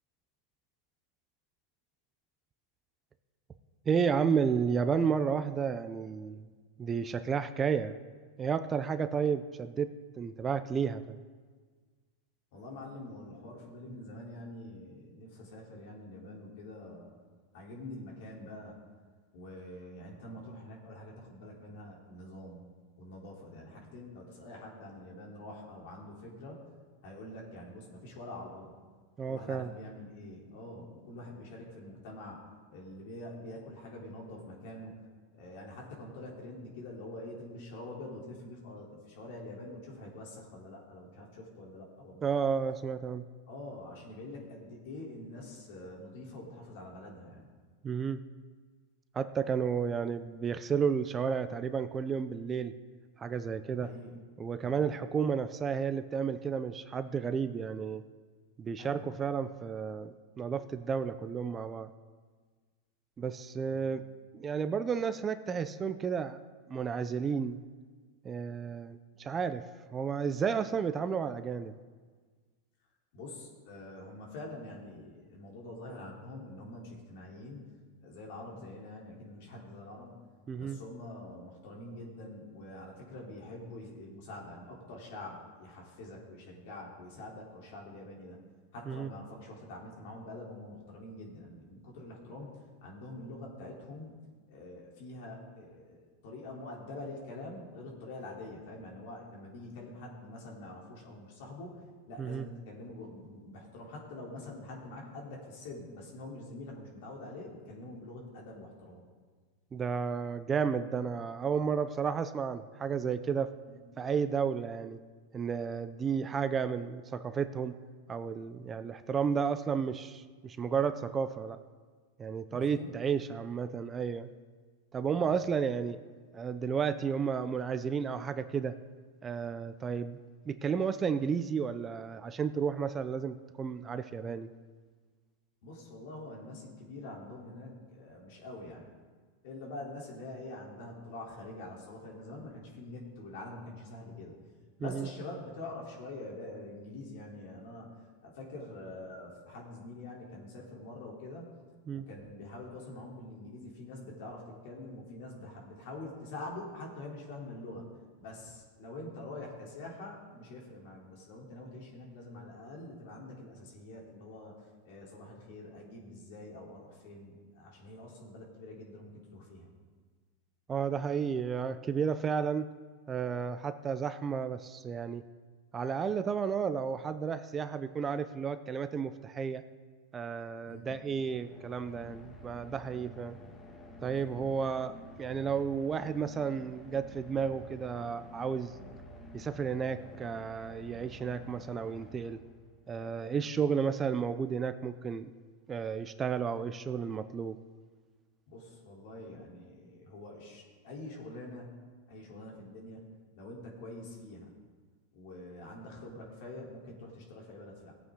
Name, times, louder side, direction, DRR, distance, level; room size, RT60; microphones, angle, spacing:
voice 1, 3.9-6.5 6.8-7.9 8.4-9.9 10.2-11.2 29.2-29.7 42.2-43.2 47.8-48.2 49.1-52.8 53.2-53.9 54.4-58.0 58.6-61.9 63.2-64.0 64.3-66.4 66.7-67.6 68.2-69.6 69.9-71.7 80.5-80.8 88.9-89.1 102.2-102.5 109.7-113.5 114.0-115.0 115.3-117.7 118.1-121.6 122.2-124.3 124.9-126.0 126.3-128.7 129.2-130.2 130.4-134.5 144.8-145.1 151.9-152.1 170.7-172.7 173.1-175.2 175.7-179.6 180.1-183.4 184.0-188.7 189.3-192.4 192.9-195.3 195.7-197.6, right 6 dB, 25° right, 11 dB, 0.6 m, -32 dB
voice 2, 12.5-17.2 17.5-18.8 19.3-22.7 23.0-26.6 27.0-28.7 29.3-32.4 32.7-34.9 35.3-42.2 43.5-47.4 53.8-54.2 54.6-54.9 58.8-59.2 63.7-64.0 73.1-77.6 78.0-80.3 80.6-88.4 88.7-92.5 92.8-94.1 94.5-109.0 113.7-114.0 122.5-122.9 125.3-125.5 135.6-138.9 139.4-144.3 144.8-147.9 148.2-151.5 151.9-157.8 158.2-164.5 164.8-169.7 180.7-181.0 184.1-184.4 198.5-201.8 202.1-203.0 203.4-204.5 205.1-207.9, left 2 dB, 65° left, -2 dB, 3.4 m, -45 dB
sound 1, 181.0-192.9, left 1 dB, 20° left, 1.9 m, -50 dB
17.5 x 8.4 x 3.8 m, 1.5 s
hypercardioid pair, 110°, 0 cm